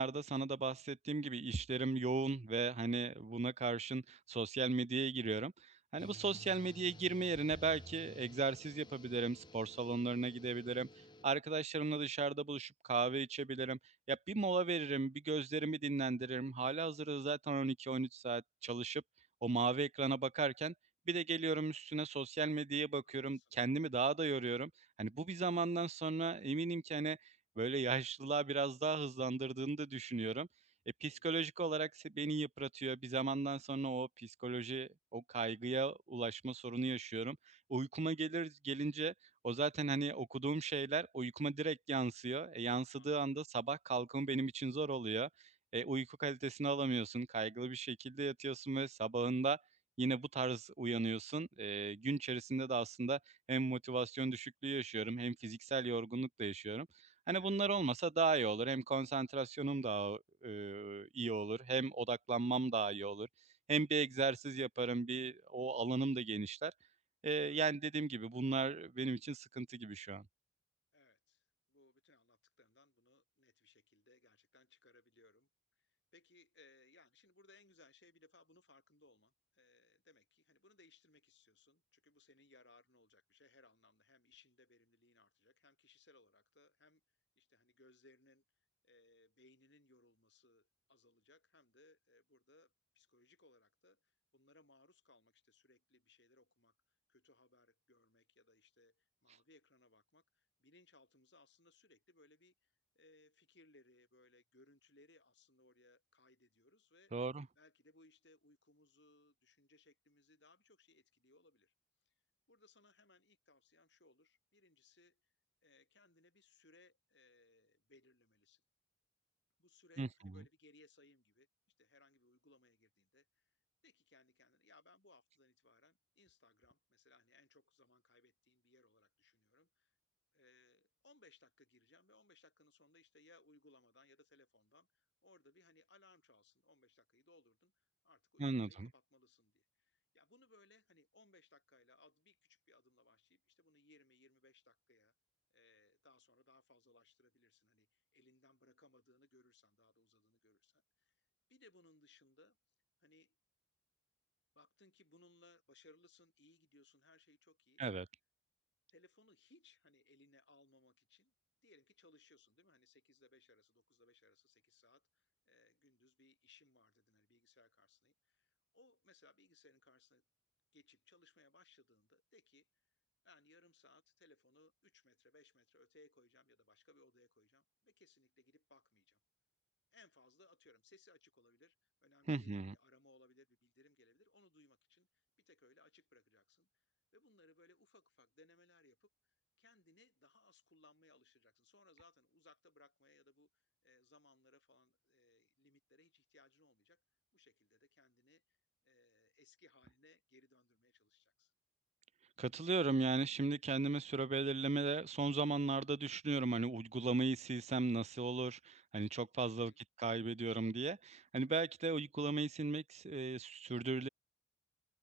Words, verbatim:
Arada sana da bahsettiğim gibi işlerim yoğun ve, hani, buna karşın sosyal medyaya giriyorum. Hani, bu sosyal medyaya girme yerine belki egzersiz yapabilirim, spor salonlarına gidebilirim, arkadaşlarımla dışarıda buluşup kahve içebilirim. Ya, bir mola veririm, bir gözlerimi dinlendiririm. Hâlihazırda zaten on iki on üç saat çalışıp o mavi ekrana bakarken bir de geliyorum üstüne sosyal medyaya bakıyorum, kendimi daha da yoruyorum. Hani, bu bir zamandan sonra eminim ki, hani, böyle yaşlılığa biraz daha hızlandırdığını da düşünüyorum. E, psikolojik olarak se beni yıpratıyor. Bir zamandan sonra o psikoloji, o kaygıya ulaşma sorunu yaşıyorum. Uykuma gelir gelince o zaten, hani, okuduğum şeyler uykuma direkt yansıyor. E, yansıdığı anda sabah kalkımı benim için zor oluyor. E, uyku kalitesini alamıyorsun, kaygılı bir şekilde yatıyorsun ve sabahında yine bu tarz uyanıyorsun. Eee, gün içerisinde de aslında hem motivasyon düşüklüğü yaşıyorum hem fiziksel yorgunluk da yaşıyorum. Hani, bunlar olmasa daha iyi olur. Hem konsantrasyonum daha, ııı, iyi olur hem odaklanmam daha iyi olur hem bir egzersiz yaparım, bir o alanım da genişler. Eee, yani, dediğim gibi bunlar benim için sıkıntı gibi şu an. Evet, bu bütün anlattıklarından bunu net bir şekilde gerçekten çıkarabiliyorum. Peki, eee, yani, şimdi burada en güzel şey bir defa bunun farkında olman. Eee, demek ki, hani, bunu değiştirmek istiyorsun. Çünkü bu senin yararına olacak bir şey her anlamda. Hem işinde verimliliğin artacak hem kişisel olarak da hem, işte, hani, gözlerinin, eee, beyninin yorulması azalacak hem de, eee, burada psikolojik olarak da bunlara maruz kalmak, işte, sürekli bir şeyler okumak, kötü haber görmek ya da, işte, mavi ekrana bakmak bilinçaltımıza aslında sürekli böyle bir eee, fikirleri, böyle görüntüleri aslında oraya kaydediyoruz ve Doğru. belki de bu işte uykumuzu, düşünce şeklimizi daha birçok şeyi etkiliyor olabilir. Burada sana hemen ilk tavsiyem şu olur. Birincisi eee, kendine bir süre eee, belirlemelisin. Bu Hı süre hani hı. böyle bir geriye sayım gibi. İşte herhangi bir uygulamaya girdiğinde de ki kendi kendine ya ben bu haftadan itibaren Instagram mesela hani en çok zaman kaybettiğin bir yer olarak düşünüyorum. Eee, on beş dakika gireceğim ve on beş dakikanın sonunda işte ya uygulamadan ya da telefondan orada bir hani alarm çalsın. on beş dakikayı doldurdun. Artık uygulamayı Anladım. kapatmalısın diye. Ya bunu böyle hani on beş dakikayla ad, bir küçük bir adımla başlayıp işte bunu yirmi yirmi beş dakikaya eee, daha sonra daha fazlalaştırabilirsin. Hani elinden bırakamadığını görürsen, daha da uzadığını görürsen. Bir de bunun dışında hani baktın ki bununla başarılısın, iyi gidiyorsun, her şey çok iyi. Evet. Telefonu hiç, hani, eline almamak için diyelim ki çalışıyorsun, değil mi? Hani, sekiz ile beş arası, dokuz ile beş arası sekiz saat, eee, gündüz bir işim var dedin, hani, bilgisayar karşısındayım. O mesela bilgisayarın karşısına geçip çalışmaya başladığında de ki ben yarım saat telefonu üç metre, beş metre öteye koyacağım ya da başka bir odaya koyacağım ve kesinlikle gidip bakmayacağım. En fazla atıyorum sesi açık olabilir. Hı Önemli bir hı. bir arama olabilir, bir bildirim gelebilir. Onu duymak için bir tek öyle açık bırakacaksın. Ve bunları böyle ufak ufak denemeler yapıp kendini daha az kullanmaya alıştıracaksın. Sonra zaten uzakta bırakmaya ya da bu e, zamanlara falan e, limitlere hiç ihtiyacın olmayacak. Bu şekilde de kendini e, eski haline geri döndürmeye çalışacaksın. Katılıyorum, yani, şimdi kendime süre belirlemede son zamanlarda düşünüyorum, hani, uygulamayı silsem nasıl olur? Hani, çok Hı fazla hı. vakit kaybediyorum diye. Hani, belki de uygulamayı silmek s eee, sürdürülebilir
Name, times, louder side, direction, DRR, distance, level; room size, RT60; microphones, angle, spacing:
voice 1, 0.0-10.9 11.2-13.8 14.1-19.0 19.4-20.7 21.1-24.7 25.0-27.2 27.6-30.5 31.0-39.1 39.4-45.3 45.7-49.6 50.0-53.2 53.5-56.9 57.3-63.3 63.7-66.7 67.2-70.2 107.1-107.5 120.0-120.1 138.4-138.9 157.8-158.1 182.3-182.7 202.4-209.7 210.0-214.1, right 4 dB, 35° right, 0.5 m, -36 dB
sound 1, 6.0-11.3, left 1 dB, 25° left, 2.4 m, -55 dB
voice 2, 6.2-6.7 23.0-23.5 31.1-31.5 42.9-43.4 57.3-57.7 67.4-67.7 70.9-75.5 75.8-87.0 87.4-88.4 88.8-96.7 97.1-102.7 102.9-107.1 107.5-111.7 112.1-112.2 112.5-115.2 115.6-118.6 119.6-121.5 121.8-123.3 123.8-129.9 130.3-137.7 138.0-145.1 145.5-151.1 151.5-152.6 153.0-153.3 154.6-157.8 158.9-161.3 161.6-170.2 170.7-172.7 173.2-179.2 179.9-181.7 182.0-185.1 185.4-186.7 187.1-189.1 189.6-193.5 193.8-197.0 197.3-198.6 198.8-201.5 209.3-209.8, left 2 dB, 65° left, 7.6 m, -67 dB
open air
head